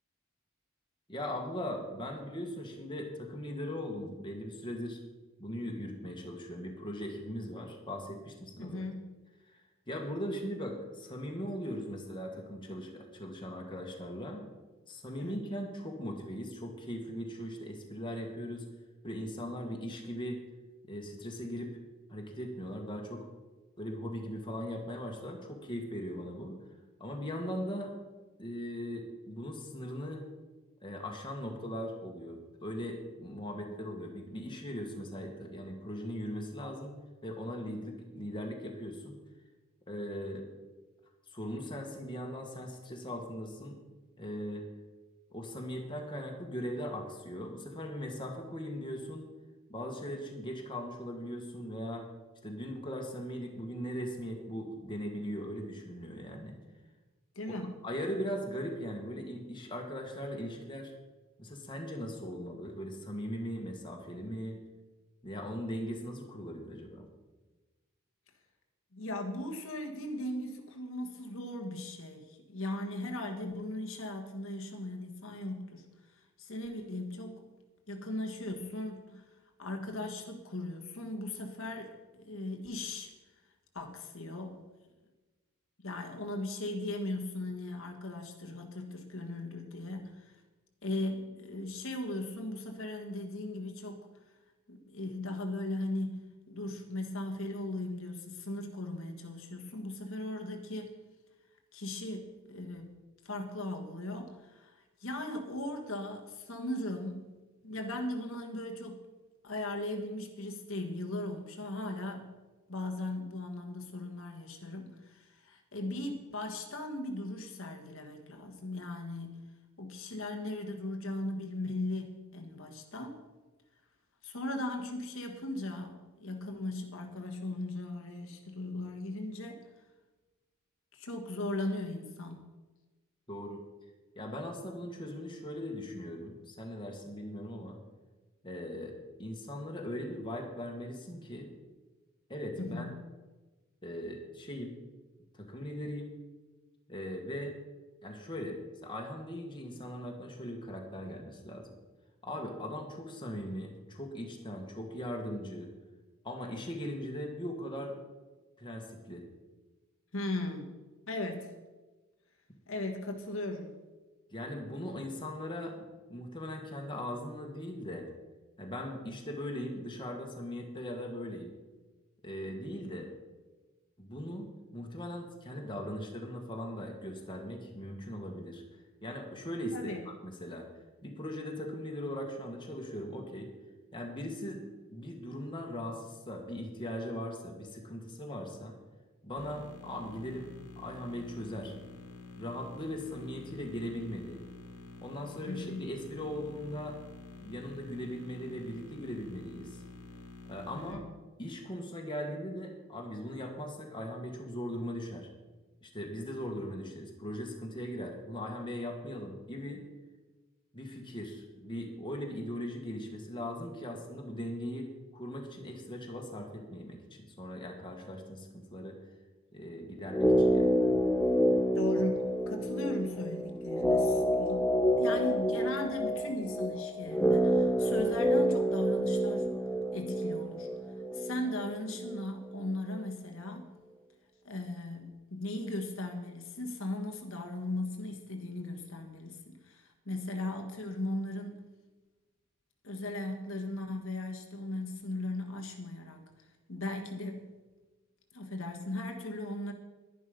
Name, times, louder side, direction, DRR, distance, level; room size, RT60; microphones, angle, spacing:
voice 1, 1.1-5.0 5.4-8.8 9.5-9.6 9.9-14.5 14.9-18.7 19.0-20.4 20.9-21.8 22.1-23.3 23.8-26.6 27.0-27.9 28.4-30.2 30.8-37.0 37.2-39.2 39.9-40.5 41.3-43.8 44.2-44.7 45.3-49.3 49.7-52.1 52.4-56.6 57.5-60.9 61.4-64.6 65.2-67.1 133.3-133.6 134.2-137.8 138.4-138.9 139.2-141.5 142.3-142.9 143.8-144.8 145.3-146.1 146.9-147.6 148.0-151.7 152.2-155.7 156.2-158.0 158.6-159.3 164.3-165.9 166.1-168.1 168.6-171.5 172.2-173.1 174.0-178.6 179.0-180.7 181.0-183.5 183.9-184.6 184.9-188.7 189.2-191.7 192.4-194.4 195.0-197.0 197.4-199.8 200.5-201.0 201.4-205.3 205.8-209.9 210.7-219.0 219.5-220.8, equal, 20° left, 1 dB, 1.7 m, -39 dB
voice 2, 8.6-9.1 15.2-15.4 57.3-57.7 68.9-75.9 76.4-77.5 77.9-79.3 79.6-81.9 82.2-83.1 83.7-84.6 85.8-90.3 90.8-94.1 94.7-100.9 101.7-102.9 103.2-107.3 107.6-109.0 109.4-112.3 112.7-119.4 119.8-123.2 124.2-129.6 130.9-132.5 142.6-143.0 160.1-160.7 161.1-161.5 162.7-163.8 179.7-180.1 195.5-195.9 200.7-201.1 221.7-224.7 225.0-229.5 229.9-230.7 231.1-233.7 234.4-241.6 242.8-246.2 246.7-247.5 248.3-249.7, left 1 dB, 60° left, 3 dB, 1.4 m, -38 dB
sound 1, 189.4-200.9, left 3 dB, 90° left, 2.0 m, -49 dB
sound 2, 220.1-232.2 232.5-232.6, equal, 5° left, 0.5 m, -28 dB
11.0 x 11.0 x 5.3 m, 1.2 s
head